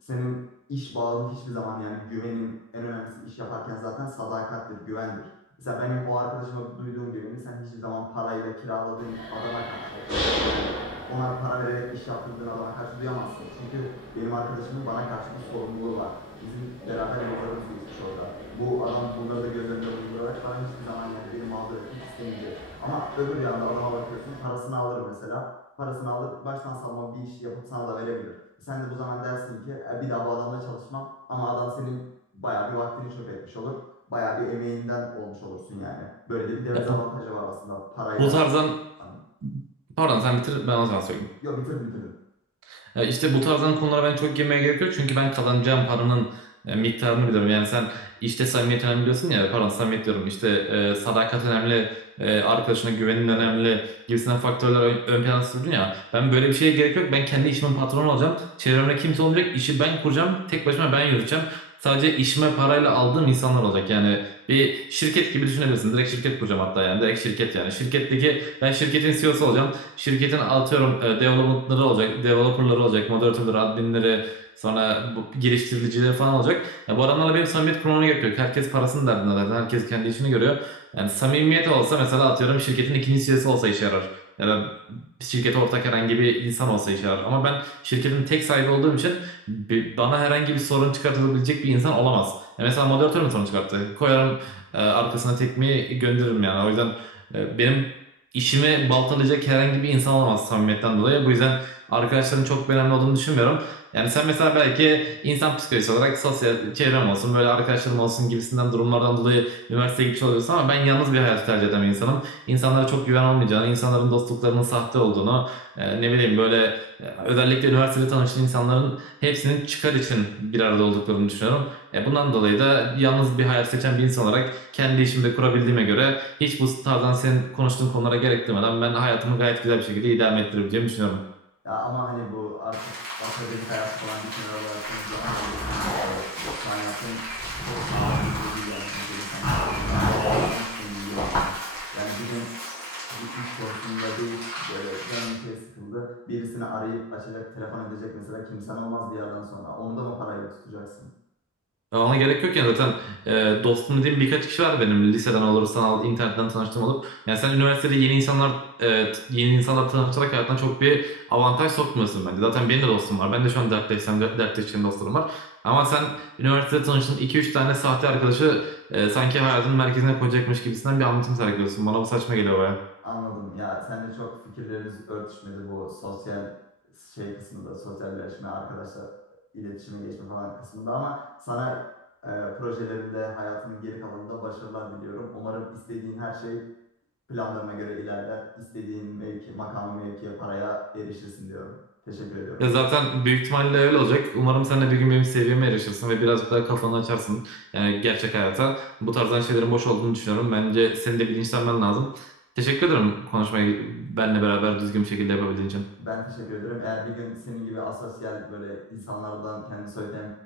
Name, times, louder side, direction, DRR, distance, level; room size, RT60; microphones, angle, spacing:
voice 1, 0.1-0.4 0.7-5.2 5.6-10.0 10.4-10.8 11.1-16.1 16.4-25.5 25.8-28.3 28.7-32.1 32.3-33.8 34.1-38.4 39.0-39.2 41.4-42.1 53.3-53.5 57.3-57.5 131.6-132.9 133.2-137.2 137.7-141.5 141.9-142.5 143.1-151.1 173.0-176.5 177.0-179.1 179.5-181.8 182.2-186.6 187.3-191.8 192.1-192.9 206.0-210.3, left 1 dB, 65° left, -3 dB, 0.7 m, -32 dB
sound 1, 9.0-24.4, equal, 20° right, 1.0 m, -37 dB
voice 2, 38.2-38.7 39.4-39.6 40.0-41.3 42.7-46.3 46.6-51.9 52.2-53.8 54.1-64.2 64.5-84.1 84.4-92.3 92.6-97.9 98.3-131.2 151.9-172.8 192.6-202.3 202.6-205.8, right 3 dB, 65° right, 4 dB, 0.3 m, -22 dB
Rain, 132.7-145.3, right 1 dB, 45° right, 0.7 m, -35 dB
Zipper (clothing), 135.0-136.5 137.4-138.6 139.4-140.5 141.1-141.5, equal, 15° left, 0.5 m, -26 dB
2.3 x 2.1 x 2.6 m, 0.81 s
head